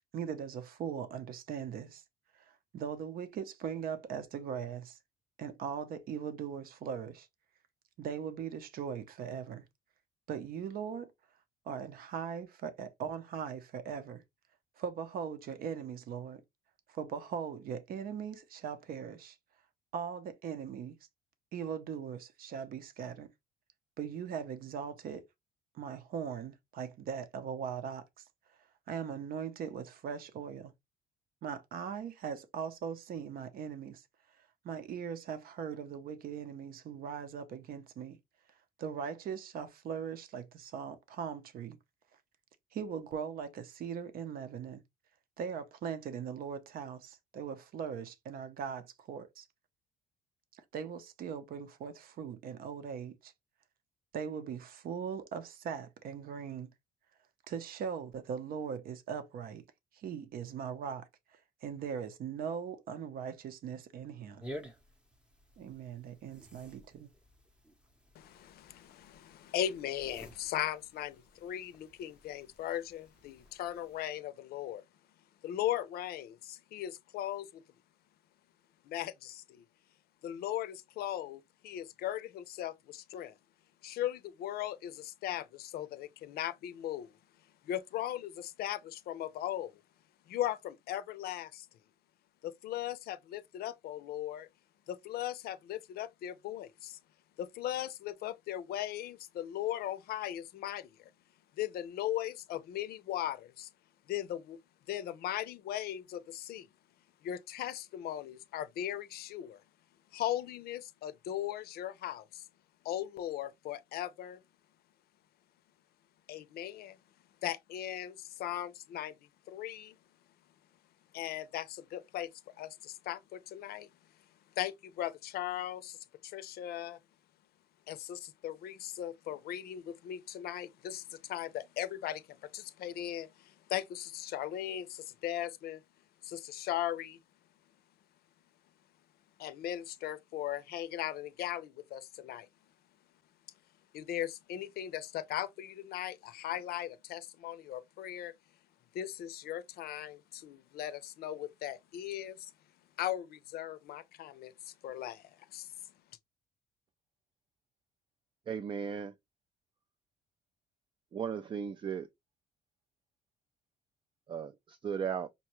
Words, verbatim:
neither does a fool understand this. Though the wicked spring up as the grass, and all the evildoers flourish, they will be destroyed forever. But you, Lord, are in high for, on high forever. For behold your enemies, Lord. For behold, your enemies shall perish. All the enemies, evildoers, shall be scattered. But you have exalted my horn like that of a wild ox. I am anointed with fresh oil. My eye has also seen my enemies. My ears have heard of the wicked enemies who rise up against me. The righteous shall flourish like the palm tree. He will grow like a cedar in Lebanon. They are planted in the Lord's house. They will flourish in our God's courts. They will still bring forth fruit in old age. They will be full of sap and green, to show that the Lord is upright. He is my rock, and there is no unrighteousness in him. Yud. Amen. That ends ninety-two. Amen. Psalms ninety-three, New King James Version, the eternal reign of the Lord. The Lord reigns. He is clothed with majesty. The Lord is clothed. He has girded himself with strength. Surely the world is established so that it cannot be moved. Your throne is established from of old. You are from everlasting. The floods have lifted up, O Lord. The floods have lifted up their voice. The floods lift up their waves. The Lord on high is mightier than the noise of many waters, than the, than the mighty waves of the sea. Your testimonies are very sure. Holiness adores your house, O Lord, forever. Amen. That ends Psalms ninety-three. And that's a good place for us to stop for tonight. Thank you, Brother Charles, Sister Patricia, and Sister Theresa for reading with me tonight. This is the time that everybody can participate in. Thank you, Sister Charlene, Sister Desmond, Sister Shari, and Minister for hanging out in the galley with us tonight. If there's anything that stuck out for you tonight, a highlight, a testimony, or a prayer, this is your time to let us know what that is. I will reserve my comments for last. Amen. One of the things that uh, stood out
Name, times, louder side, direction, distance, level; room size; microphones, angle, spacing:
voice 1, 0.1-2.0 2.3-5.0 5.4-7.3 8.0-9.6 10.3-11.1 11.7-14.2 14.8-16.4 16.9-19.4 19.9-21.0 21.5-23.3 24.0-25.2 25.7-28.0 28.9-30.7 31.4-34.0 34.6-38.2 38.8-41.8 42.7-44.8 45.4-49.4 50.5-53.3 54.1-56.7 57.5-59.6 59.9-64.5 65.6-67.1, right 7 dB, 60° right, 0.7 m, -40 dB
nylon string pull, 64.4-74.0, equal, 5° right, 0.7 m, -53 dB
voice 2, 68.2-74.8 75.4-77.6 78.8-79.6 80.2-83.3 83.8-87.2 87.6-89.7 90.3-91.7 92.4-94.5 94.9-97.0 97.4-101.1 101.6-103.7 104.1-104.6 104.9-106.7 107.2-109.6 110.1-112.4 112.8-114.4 116.3-117.0 117.4-119.2 119.5-120.0 121.1-122.3 122.6-123.9 124.6-126.0 126.2-127.0 127.9-135.8 136.2-137.2 139.4-142.5 143.9-148.3 148.9-152.5 153.0-155.7, left 12 dB, 65° left, 0.5 m, -38 dB
voice 3, 158.5-159.1 161.1-162.1 164.3-165.3, right 7 dB, 30° right, 0.3 m, -36 dB
5.4 x 2.3 x 2.9 m
cardioid pair, 110°, 17 cm